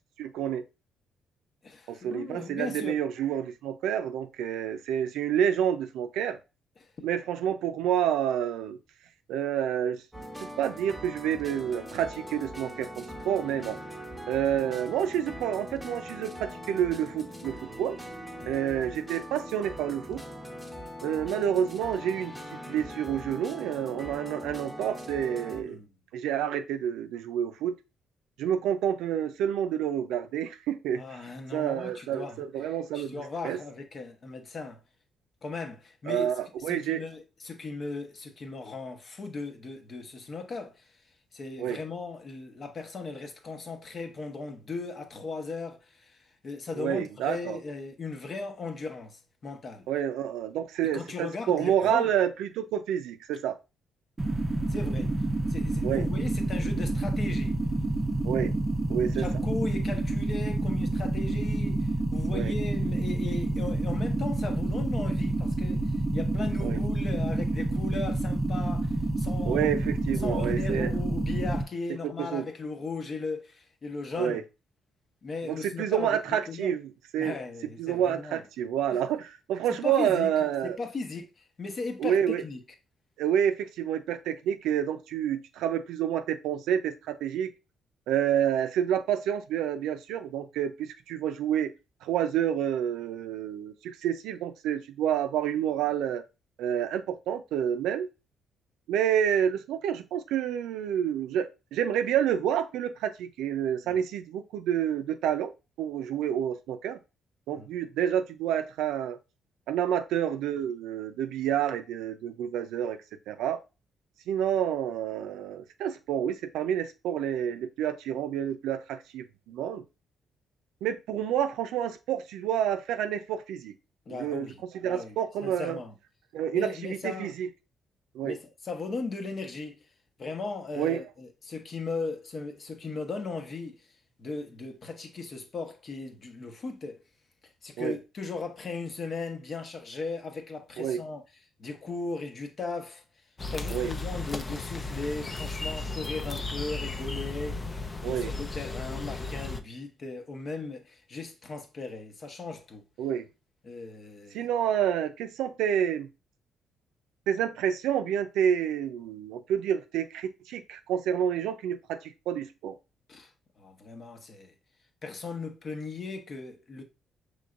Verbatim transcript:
sûr qu'on est. Sullivan, c'est l'un des meilleurs joueurs du snooker, donc euh, c'est c'est une légende du snooker. Mais franchement, pour moi, euh, euh, je ne peux pas dire que je vais euh, pratiquer le snooker comme sport, mais bon. Euh, moi, je suis, en fait, moi, je suis pratiqué le, le foot, le football. Euh, J'étais passionné par le foot. Euh, malheureusement, j'ai eu une petite blessure au genou. Et, euh, on a un, un entorse et j'ai arrêté de, de jouer au foot. Je me contente euh, seulement de le regarder. Ah, non, ça, non, tu ça, dois, ça, vraiment, ça tu me dois voir stresse. avec un, un médecin, quand même. Mais Euh, ce, ce oui, qui j'ai. me, ce qui me, ce qui me rend fou de, de, de ce snooker, c'est Oui, vraiment la personne, elle reste concentrée pendant deux à trois heures. Euh, Ça demande oui, vrai, d'accord. euh, une vraie endurance mentale. Oui, euh, euh, donc Et c'est quand tu c'est un regardes sport les moral pros, euh, plutôt que physique, c'est ça. c'est vrai. C'est- c'est- vous Oui, voyez, c'est un jeu de stratégie. oui, oui, c'est Chaque ça. coup est calculé comme une stratégie, vous Oui, voyez, et, et- et en et en même temps, ça vous donne envie parce qu'il y a plein de oui, boules avec des couleurs sympas, sans, oui, sans effectivement, oui, revenir c'est au, au billard qui est c'est quelque normal chose. avec le rouge et le, et le jaune. Oui. Mais Donc le c'est plus ou snooker moins avec les couleurs, attractif, c'est c'est ouais, plus c'est ou moins vraiment. attractif, voilà. Donc C'est pas franchement, physique, euh, c'est pas physique, mais c'est hyper oui, oui. technique. Oui, effectivement, hyper technique. et Donc, tu, tu travailles plus ou moins tes pensées, tes stratégies. Euh, c'est de la patience, bien, bien sûr. Donc, euh, puisque tu vas jouer trois heures euh, successives, donc c'est- tu dois avoir une morale euh, importante euh, même. Mais le snooker, je pense que je- j'aimerais bien le voir que le pratiquer. Euh, Ça nécessite beaucoup de, de talent pour jouer au snooker. Donc, du- déjà, tu dois être un, un amateur de, de billard et de, de Goulwazer, et cetera. Sinon, euh, c'est un sport, oui, c'est parmi les sports les, les plus attirants, bien les plus attractifs du monde. Mais pour moi, franchement, un sport, tu dois faire un effort physique. Ah Je, je oui, considère un ah oui, sport comme euh, sincèrement. une Mais, mais activité ça, physique. Oui, Mais ça ça vous donne de l'énergie. Vraiment, euh, oui, ce qui me, ce, ce qui me donne envie de, de pratiquer ce sport qui est du- le foot, c'est que oui, toujours après une semaine bien chargée, avec la oui, pression des cours et du taf, tu as juste oui, besoin de, de souffler, franchement, courir un peu, rigoler euh, sur oui, le terrain, marquer un but, euh, ou même juste transpirer. Ça change tout. oui. Euh, Sinon, euh, quelles sont tes, tes impressions ou bien tes, on peut dire tes critiques concernant les gens qui ne pratiquent pas du sport? alors vraiment, c'est, personne ne peut nier que le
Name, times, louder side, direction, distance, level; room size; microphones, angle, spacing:
voice 1, 0.2-0.6 1.9-6.4 7.0-8.8 9.3-10.0 10.4-13.8 14.3-18.0 18.5-20.2 21.0-25.8 26.1-27.8 28.4-31.0 31.5-33.6 36.1-37.0 41.6-41.8 46.8-47.6 49.9-53.6 55.8-56.1 58.2-58.5 58.9-59.3 62.3-62.5 66.6-66.8 69.4-70.9 72.2-72.4 74.2-74.4 75.4-76.9 77.1-77.3 77.8-80.8 82.0-82.4 83.2-87.5 88.1-91.7 92.0-96.2 96.6-98.1 98.9-105.5 105.8-107.0 107.5-109.2 109.7-113.0 113.3-113.6 114.3-119.8 120.8-123.7 124.1-124.5 124.7-125.8 126.3-127.5 128.1-128.4 130.8-131.0 137.8-138.0 140.8-141.0 143.7-143.9 148.0-148.3 153.0-153.3 154.3-156.1 157.3-162.8, right 9 dB, 90° right, 0.5 m, -29 dB
voice 2, 1.6-3.0 6.8-7.1 18.4-18.5 25.6-25.9 30.9-34.8 35.4-36.3 36.7-40.9 41.3-49.9 50.9-52.1 54.7-57.6 59.2-69.7 70.2-74.4 75.2-76.7 77.2-78.4 79.7-80.3 80.6-82.6 103.8-104.0 107.5-107.8 124.1-126.0 126.5-127.3 128.2-129.8 130.2-133.9 134.2-137.0 137.6-141.2 141.6-143.0 143.5-152.8 153.6-154.5 163.1-163.3 163.6-164.5 165.0-166.8, left 3 dB, 45° left, 0.9 m, -37 dB
sound 1, 10.1-25.6, equal, ahead, 0.9 m, -41 dB
sound 2, 54.2-71.6, right 2 dB, 20° right, 0.6 m, -28 dB
sound 3, 143.4-149.6, left 3 dB, 30° left, 0.5 m, -35 dB
5.4 x 3.2 x 2.5 m
cardioid pair, 90°, 0 cm